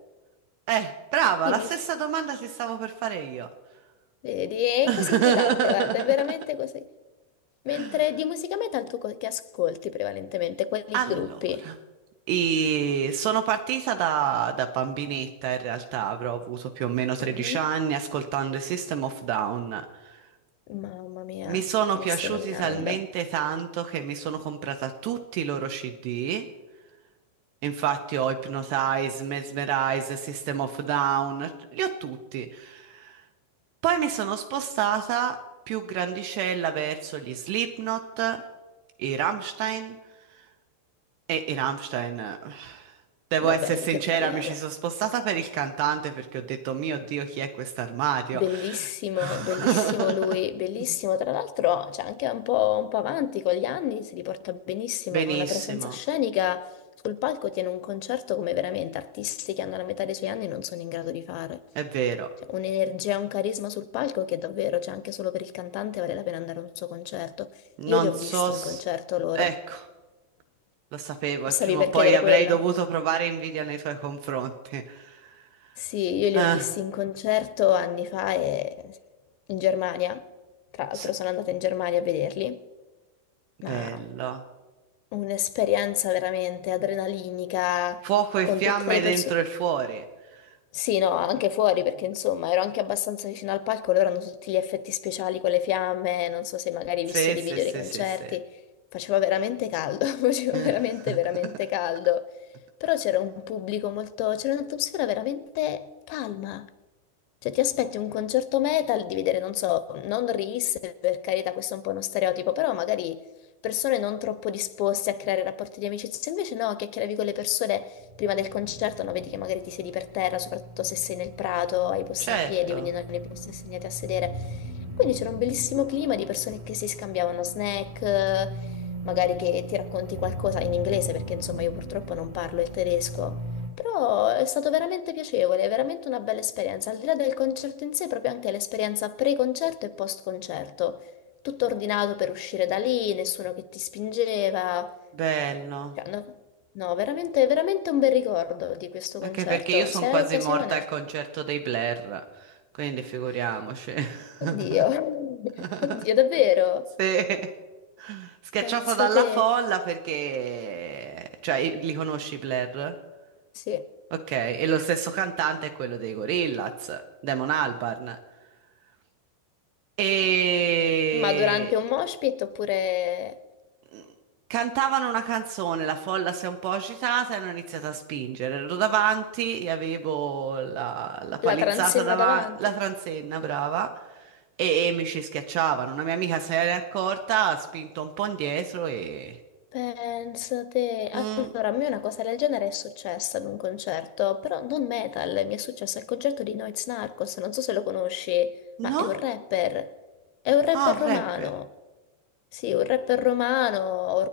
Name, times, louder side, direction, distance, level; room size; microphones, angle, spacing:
voice 1, 0.7-3.5 4.9-6.1 7.7-8.0 10.9-11.3 11.6-11.7 12.3-20.2 21.5-26.5 27.6-33.2 33.8-35.4 35.7-38.4 39.0-40.0 41.3-42.9 43.3-48.8 49.2-50.1 55.1-56.0 61.8-62.3 67.8-68.8 69.4-69.8 70.9-75.3 76.3-76.7 80.9-81.1 83.7-84.4 88.0-90.0 97.1-98.0 100.5-100.7 101.1-101.2 122.3-122.9 145.2-146.0 149.2-154.8 155.6-155.9 157.0-157.4 158.0-163.0 164.3-168.2 170.0-171.7 173.9-174.0 174.5-183.9 184.6-189.4 191.1-191.5 198.8-199.1 200.7-201.5, right 9 dB, 80° right, 2.5 m, -27 dB
voice 2, 4.2-6.9 7.7-11.7 17.2-17.6 20.7-21.7 22.0-23.0 43.4-43.8 44.1-44.6 48.3-56.7 57.0-61.6 62.5-67.5 67.9-69.5 71.5-72.6 75.8-79.0 79.5-80.2 80.8-82.6 83.6-84.1 85.1-88.1 88.5-89.3 90.7-98.5 98.9-102.3 102.8-106.7 107.4-113.2 113.6-124.6 125.0-128.6 129.1-133.4 133.8-141.0 141.5-144.9 146.0-146.3 146.8-150.8 154.4-156.9 158.6-159.4 163.6-163.9 171.1-173.4 181.4-182.6 189.7-198.6 198.8-199.9 200.5-201.7 202.5-204.3, left 12 dB, 85° left, 2.7 m, -27 dB
sound 1, 118.0-133.7, right 1 dB, 45° right, 0.8 m, -38 dB
27.0 x 9.7 x 4.3 m
omnidirectional pair, 5.3 m